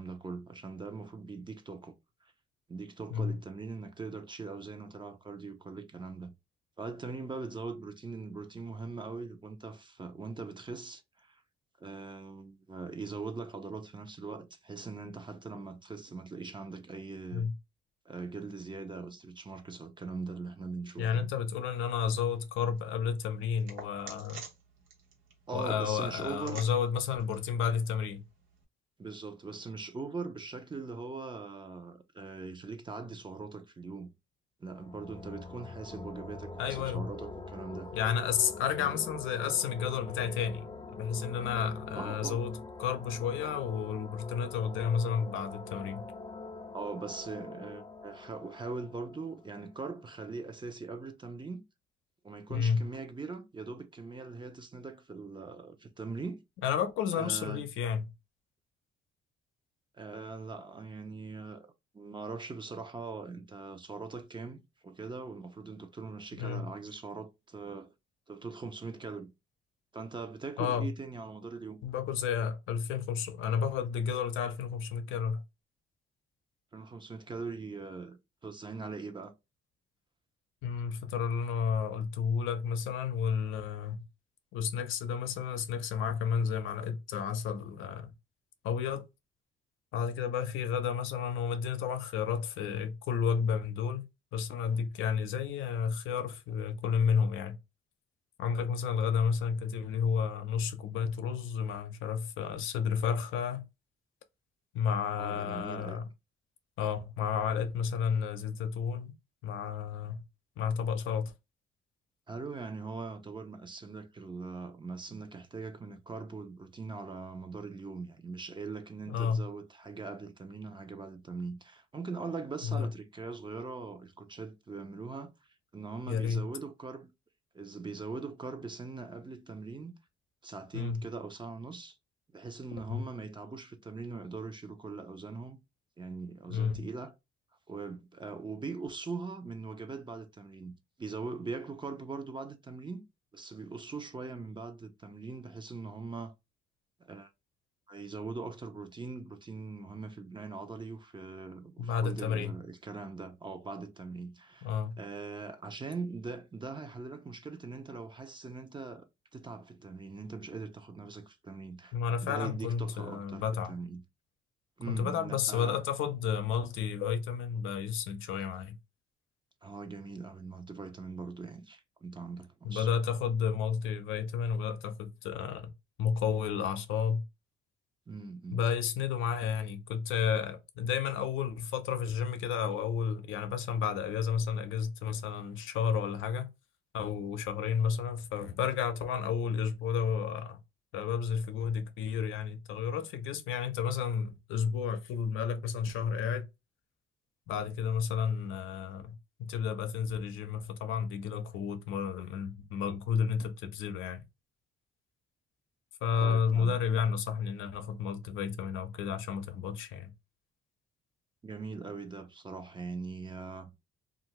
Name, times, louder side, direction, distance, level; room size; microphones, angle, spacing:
voice 1, 0.0-1.9 2.2-2.3 2.7-6.3 6.8-11.4 11.8-17.5 18.1-21.3 25.5-26.6 29.0-34.1 34.6-37.9 38.7-38.9 42.0-42.4 46.7-51.6 52.2-56.4 57.1-57.6 59.9-67.9 68.3-69.3 69.9-71.8 76.7-79.3 105.2-106.0 112.3-125.3 125.7-127.1 127.5-129.9 130.4-131.9 132.3-135.6 136.0-137.1 137.7-143.0 143.3-146.3 147.0-147.3 147.9-159.1 159.3-161.9 162.2-164.0 164.8-165.8 169.6-172.9 178.1-178.6 206.2-206.8 211.4-213.7, right 4 dB, 25° right, 0.6 m, -41 dB
voice 2, 21.0-24.5 25.5-28.2 36.6-37.1 37.9-40.7 40.9-46.0 52.5-52.8 56.6-58.0 66.4-66.7 70.6-70.9 71.8-75.4 80.6-84.0 84.5-88.1 88.6-89.0 89.9-97.6 98.4-103.7 104.7-106.1 106.8-109.1 109.4-110.2 110.6-111.3 119.1-119.5 122.6-122.9 126.1-126.5 130.7-131.0 132.9-133.0 136.5-136.8 151.8-152.5 154.6-155.0 161.9-163.7 164.9-168.8 172.6-175.7 176.0-177.2 178.5-186.5 186.9-190.6 190.9-196.5 197.5-199.1 199.4-204.2 206.0-210.1, left 7 dB, 85° left, 0.6 m, -31 dB
Arbol destruyendose, 21.8-28.6, right 4 dB, 90° right, 1.2 m, -52 dB
sound 1, 34.7-50.2, left 3 dB, 20° left, 0.5 m, -45 dB
2.7 x 2.5 x 3.0 m
cardioid pair, 90°, 20 cm